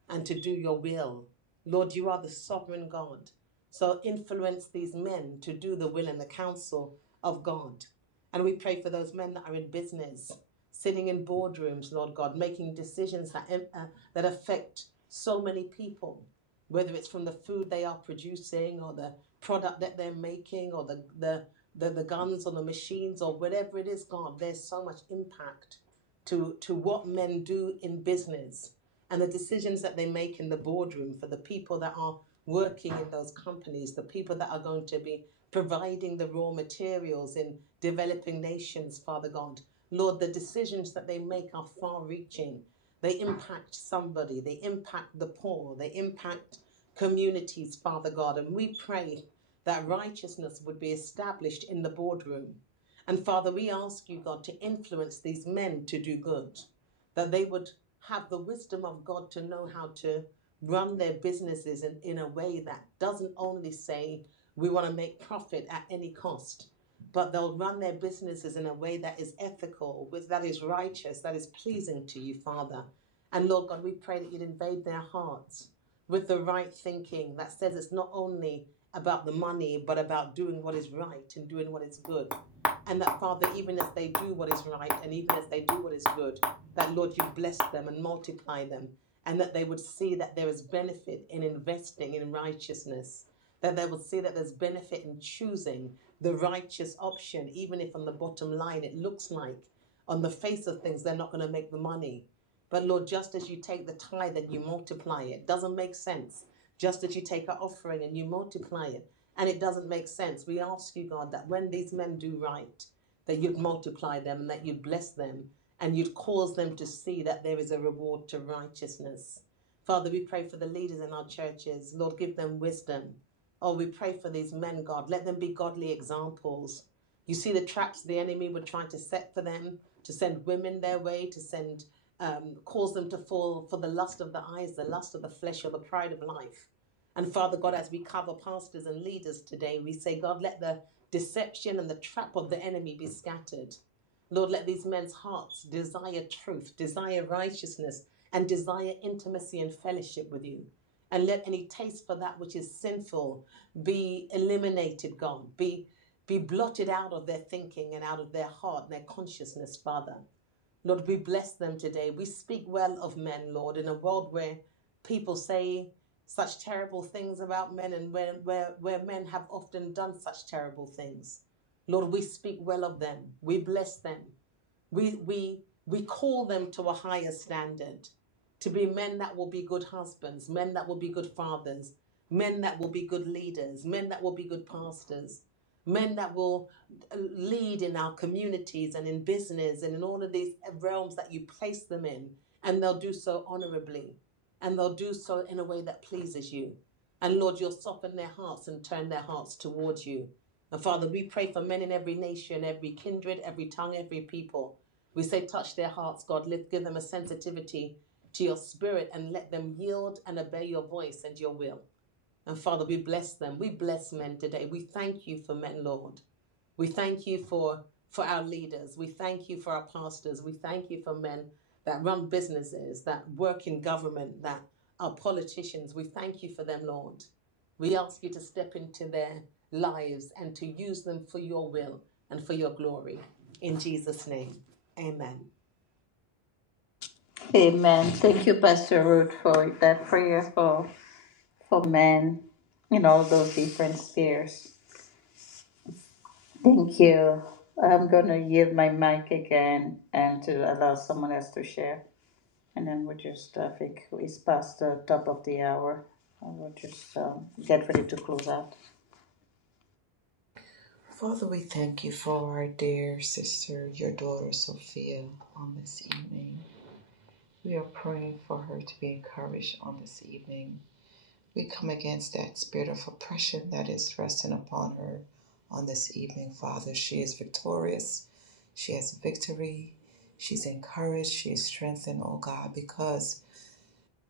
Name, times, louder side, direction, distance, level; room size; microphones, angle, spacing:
voice 1, 0.1-1.2 1.7-3.2 3.7-6.9 7.2-7.8 8.3-10.4 10.8-14.8 15.1-16.2 16.7-19.1 19.4-21.4 21.7-25.5 26.3-28.5 29.1-32.1 32.5-35.2 35.5-37.5 37.8-39.6 39.9-42.6 43.0-46.4 47.0-49.2 49.7-52.6 53.1-56.6 57.2-57.6 58.0-60.2 60.6-64.2 64.6-66.6 67.0-72.8 73.3-75.7 76.1-78.6 78.9-82.3 82.9-86.3 86.8-88.9 89.3-93.0 93.6-95.9 96.2-99.5 100.1-102.2 102.7-106.3 106.8-109.0 109.4-112.7 113.3-115.4 115.8-119.2 119.9-123.1 123.6-126.8 127.3-129.7 130.0-131.8 132.2-136.6 137.2-140.8 141.1-143.7 144.3-148.0 148.3-150.6 151.1-155.8 156.3-160.2 160.8-164.6 165.0-165.9 166.3-171.3 171.9-174.3 174.9-175.6 175.9-178.0 178.6-181.9 182.3-185.3 185.9-186.6 186.9-192.3 192.6-194.1 194.6-196.7 197.2-200.3 200.7-204.7 205.1-207.9 208.3-211.8 212.5-216.1 216.8-217.8 218.1-221.4 221.9-224.6 225.0-227.2 227.8-229.4 229.7-232.0 232.3-234.6 235.0-235.4, right 6 dB, 85° right, 1.1 m, -33 dB
sound 1, 81.9-87.8, equal, ahead, 1.1 m, -34 dB
voice 2, 237.4-241.0 241.7-242.4 242.9-244.6 246.6-252.0 252.8-256.0 256.4-258.6, left 7 dB, 75° left, 0.9 m, -24 dB
voice 3, 261.1-267.0 267.6-270.8 271.6-275.2 275.7-278.2 278.8-279.9 280.4-283.7, right 4 dB, 45° right, 0.9 m, -34 dB
7.0 x 4.2 x 3.2 m
omnidirectional pair, 1.1 m